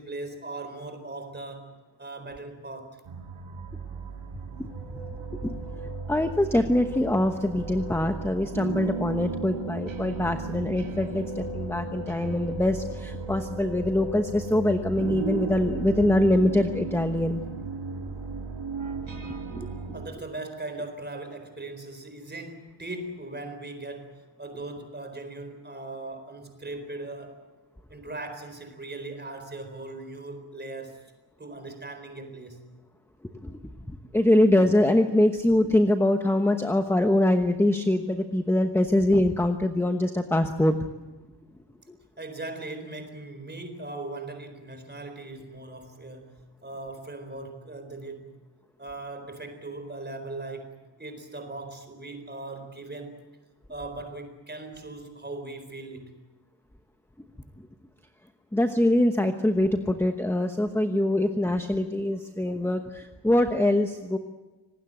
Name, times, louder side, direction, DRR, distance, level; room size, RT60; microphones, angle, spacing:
voice 1, 0.0-3.0 19.9-27.4 27.9-31.1 31.4-32.7 42.2-48.4 48.8-53.2 53.7-56.1, right 2 dB, 20° right, 7 dB, 4.2 m, -39 dB
sound 1, 3.1-20.1, right 4 dB, 85° right, 2.3 m, -35 dB
voice 2, 6.1-17.4 19.5-19.7 33.4-33.6 33.9-40.7 41.9-42.0 58.5-64.2, left 1 dB, 5° left, 6 dB, 1.0 m, -23 dB
26.0 x 19.5 x 7.8 m, 1.2 s
wide cardioid pair, 165°, 45 cm